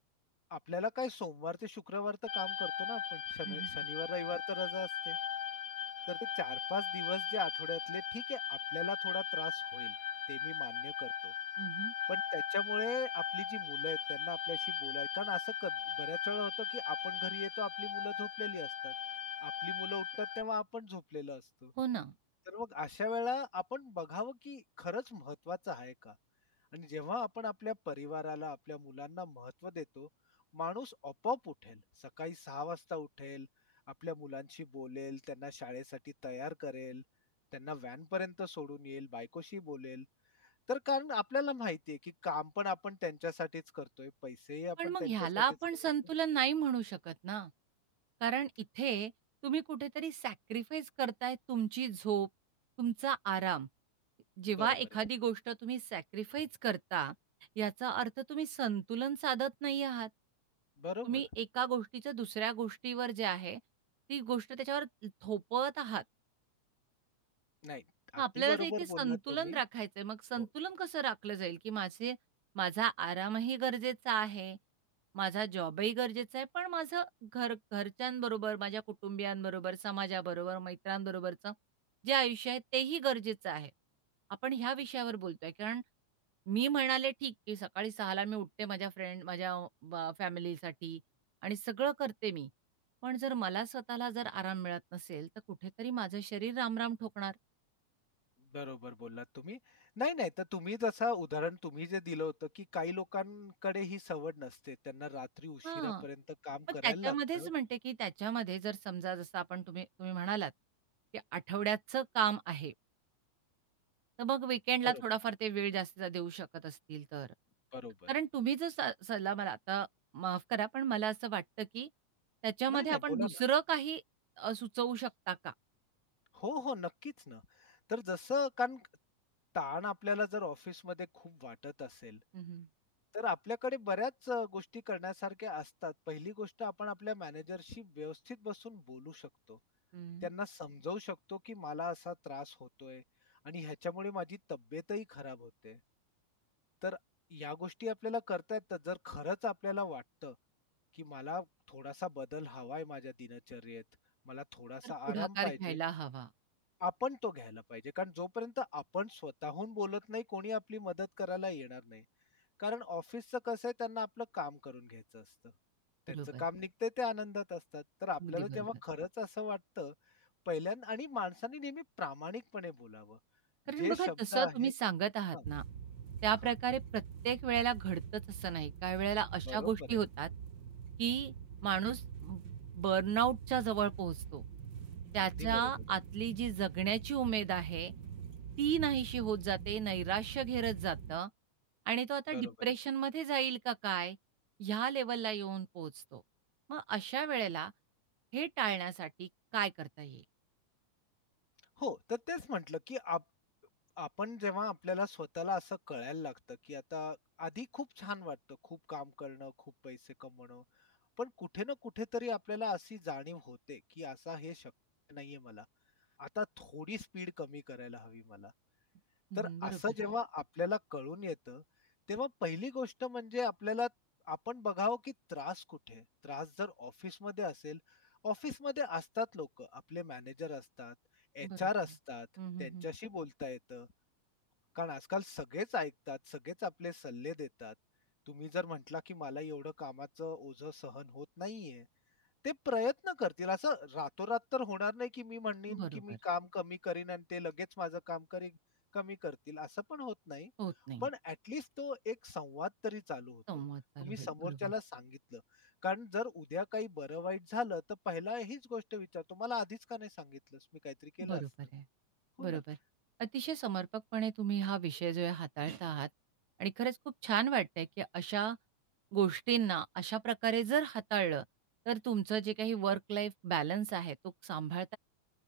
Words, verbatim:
आपल्याला काय सोमवार ते शुक्रवार तर काम करतो ना आपण. हं, शनी हं. शनिवार, रविवार तर रजा असते. तर ते चार पाच दिवस जे आठवड्यातले ठीक आहे, आपल्याला थोडा त्रास होईल, ते मी मान्य करतो. हं, हं. पण त्याच्यामुळे आपली जी मुलं आहेत त्यांना आपल्याशी बोलाय कारण असं क बऱ्याच वेळा होतं, की आपण घरी येतो, आपली मुलं झोपलेली असतात. आपली मुलं उठतात तेव्हा आपण झोपलेलो असतो. हो ना. तर मग अशा वेळेला आपण बघावं, की खरंच महत्वाचं आहे का? आणि जेव्हा आपण आपल्या परिवाराला, आपल्या मुलांना महत्त्व देतो, माणूस आपोआप उठेल. सकाळी सहा वाजता उठेल, आपल्या मुलांशी बोलेल, त्यांना शाळेसाठी तयार करेल, त्यांना व्हॅनपर्यंत सोडून येईल, बायकोशी बोलेल. तर कारण आपल्याला माहिती आहे, की काम पण आपण त्यांच्यासाठीच करतोय, पैसेही पण आपण मग ह्याला त्यांच्यासाठीच आपण कमवतोय. संतुलन नाही म्हणू शकत ना. कारण इथे तुम्ही कुठेतरी सॅक्रिफाईस करताय तुमची झोप, तुमचा आराम. जेव्हा बरोबर आहे. एखादी गोष्ट तुम्ही सॅक्रिफाईस करता, याचा अर्थ तुम्ही संतुलन साधत नाही आहात. तुम्ही बरोबर. एका गोष्टीच्या दुसऱ्या गोष्टीवर जे आहे, ती गोष्ट त्याच्यावर थोपवत आहात. नाही, मग अगदी आपल्याला तर बरोबर इथे बोललात संतुलन तुम्ही. राखायचंय. मग हो. संतुलन कसं राखलं जाईल, की माझे माझा आरामही गरजेचा आहे, माझा जॉबही गरजेचा आहे, पण माझं घर घरच्यांबरोबर, माझ्या कुटुंबियांबरोबर, समाजाबरोबर, मित्रांबरोबरचं जे आयुष्य आहे तेही गरजेचं आहे. आपण ह्या विषयावर बोलतोय. कारण मी म्हणाले ठीक, की सकाळी सहा मी उठते माझ्या फ्रेंड माझ्या अ, फॅमिलीसाठी आणि सगळं करते मी. पण जर मला स्वतःला जर आराम मिळत नसेल, तर कुठेतरी माझं शरीर रामराम ठोकणार. बरोबर बोललात तुम्ही. नाही, नाही, तर तुम्ही जसं उदाहरण तुम्ही जे दिलं होतं, की काही लोकांकडे ही सवड नसते. त्यांना रात्री हां. उशिरापर्यंत काम मग करायला त्याच्यामध्येच लागतं. म्हणते, की त्याच्यामध्ये जर समजा जसं आपण तुम्ही तुम्ही म्हणालात, की आठवड्याचं काम आहे. तर मग वीकेंडला बरोबर, थोडाफार ते वेळ जास्तीचा देऊ शकत असतील तर. बरोबर. कारण तुम्ही जो स सल्ला मला आता माफ करा, पण मला असं वाटतं, की नाही, त्याच्यामध्ये नाही, आपण बोला ना. दुसरं काही अ, सुचवू शकता का? हो, हो, नक्कीच ना. तर जसं कारण ताण आपल्याला जर ऑफिसमध्ये खूप वाटत असेल, हं, हं. तर आपल्याकडे बऱ्याच अ, गोष्टी करण्यासारख्या असतात. पहिली गोष्ट आपण आपल्या मॅनेजरशी व्यवस्थित बसून बोलू शकतो. त्यांना समजावू शकतो, की मला असा त्रास होतोय आणि ह्याच्यामुळे माझी तब्येतही खराब होते. तर या गोष्टी आपल्याला करता येतात. जर खरंच आपल्याला वाटतं, की मला थोडासा बदल हवाय माझ्या दिनचर्येत, मला तर थोडासा आराम पुढाकार पाहिजे, घ्यायला हवा. आपण तो घ्यायला पाहिजे. कारण जोपर्यंत आपण स्वतःहून बोलत नाही, कोणी आपली मदत करायला येणार नाही. कारण ऑफिसचं कसं आहे, त्यांना आपलं काम करून घ्यायचं असतं. त्यांचं बरोबर. काम निघतंय ते आनंदात असतात. तर अगदी आपल्याला जेव्हा बरोबर. खरंच असं वाटतं, पहिल्यांदा आणि माणसाने नेहमी प्रामाणिकपणे बोलावं. कारण जे बघा शब्द जसं तुम्ही आहेत सांगत आहात हां, ना, हां. त्याप्रकारे प्रत्येक वेळेला घडतंच असं नाही. काही वेळेला अशा बरोबर गोष्टी आहे. होतात, की माणूस बर्नआउटच्या जवळ पोहोचतो. अगदी त्याच्या बरोबर आहे. आतली जी जगण्याची उमेद आहे, ती नाहीशी होत जाते, नैराश्य घेरत जातं आणि तो आता बरोबर आहे. डिप्रेशनमध्ये जाईल का काय, ह्या लेव्हलला येऊन पोहोचतो. मग अशा वेळेला हे टाळण्यासाठी काय करता येईल? हो, तर तेच म्हटलं, की आप आपण जेव्हा आपल्याला स्वतःला असं कळायला लागतं, की आता आधी खूप छान वाटतं, खूप काम करणं, खूप पैसे कमवणं. पण कुठे ना कुठेतरी आपल्याला अशी जाणीव होते, की असं हे शक्य नाहीये मला. आता थोडी स्पीड कमी करायला हवी मला. तर हं, असं बरोबर. जेव्हा आपल्याला कळून येतं, तेव्हा पहिली गोष्ट म्हणजे आपल्याला आपण बघावं, की त्रास कुठे आहे? त्रास जर ऑफिसमध्ये असेल, ऑफिसमध्ये असतात लोकं, आपले मॅनेजर असतात, एच-आर बरोबर. असतात, हं, हं, हं. त्यांच्याशी बोलता येतं. कारण आजकाल सगळेच ऐकतात, सगळेच आपले सल्ले देतात. तुम्ही जर म्हटला, की मला एवढं कामाचं ओझं सहन होत नाहीये, ते प्रयत्न करतील. असं रातोरात तर होणार नाही, की मी म्हणीन, की मी बरोबर. काम कमी करीन आणि ते लगेच माझं काम करी कमी करतील, असं पण होत नाही. होत नाही. पण ॲट तो एक संवाद तरी चालू होतो. संवाद चालू तुम्ही होईल. बरोबर. समोरच्याला सांगितलं. कारण जर उद्या काही बरं वाईट झालं, तर पहिला हीच गोष्ट विचारतो, "मला आधीच का नाही सांगितलंस? मी काहीतरी केलं बरोबर असतं." आहे. हो ना. बरोबर. अतिशय समर्पकपणे तुम्ही हा विषय जो आहे हाताळत आहात आणि खरंच खूप छान वाटतंय, की अशा गोष्टींना अशा प्रकारे जर हाताळलं, तर तुमचं जे काही वर्क लाईफ बॅलन्स आहे तो सांभाळता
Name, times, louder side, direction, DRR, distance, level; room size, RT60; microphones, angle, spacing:
voice 1, 0.5-5.2 6.1-9.9 10.3-11.3 12.1-18.9 19.4-21.7 22.5-26.1 26.7-30.1 30.5-33.5 34.0-37.0 37.5-40.0 40.7-45.3 54.6-54.7 60.8-61.2 67.6-67.8 68.1-69.6 70.4-70.5 98.5-99.6 100.0-107.5 114.8-115.0 117.7-118.1 122.7-123.4 126.3-128.9 129.5-132.2 133.1-139.6 140.2-143.0 143.4-145.8 146.8-147.0 147.3-150.3 150.9-153.8 154.2-155.8 156.8-162.0 162.6-165.2 166.1-169.9 170.5-173.2 173.8-174.7 175.3-175.4 179.5-180.0 185.2-185.7 192.3-192.5 201.8-203.2 204.0-208.4 208.6-209.5 209.8-210.6 211.2-214.7 215.1-215.6 216.2-218.5 219.3-221.6 222.1-223.9 224.3-227.8 228.2-230.9 231.3-232.3 232.6-233.9 234.7-237.7 238.3-241.9 242.4-248.6 248.9-250.5 251.0-253.6 254.0-255.4 255.8-260.6 260.8-261.4 262.4-262.6, left 4 dB, 25° left, 3.4 m, -39 dB
sound 1, 2.3-20.4, left 9 dB, 55° left, 2.4 m, -38 dB
voice 2, 11.6-11.9 21.8-22.1 44.8-47.5 48.2-49.1 49.4-52.3 52.8-53.7 54.4-57.1 57.6-60.1 61.0-63.6 64.1-66.0 68.2-72.2 72.6-74.6 75.1-81.5 82.0-83.7 84.4-85.8 86.5-91.0 91.4-92.5 93.0-97.3 105.6-106.1 106.8-110.5 111.1-112.7 114.2-117.3 118.1-119.9 120.1-121.9 122.4-124.0 124.4-125.5 132.3-132.7 139.9-140.3 154.8-156.3 166.1-166.4 168.2-168.6 173.7-175.6 176.2-180.3 181.0-181.3 181.6-182.4 182.7-184.4 185.1-187.9 188.6-191.3 191.9-194.2 194.6-196.2 196.7-197.7 198.3-200.2 219.3-219.8 231.4-231.6 232.4-232.9 245.7-246.2 250.6-251.1 253.5-254.7 261.2-261.8 262.4-262.8 263.2-266.1 266.6-268.6 269.1-271.5 271.9-275.0, right 9 dB, 75° right, 3.2 m, -35 dB
sound 2, 175.4-191.2, right 7 dB, 45° right, 2.0 m, -44 dB
open air
omnidirectional pair, 3.4 m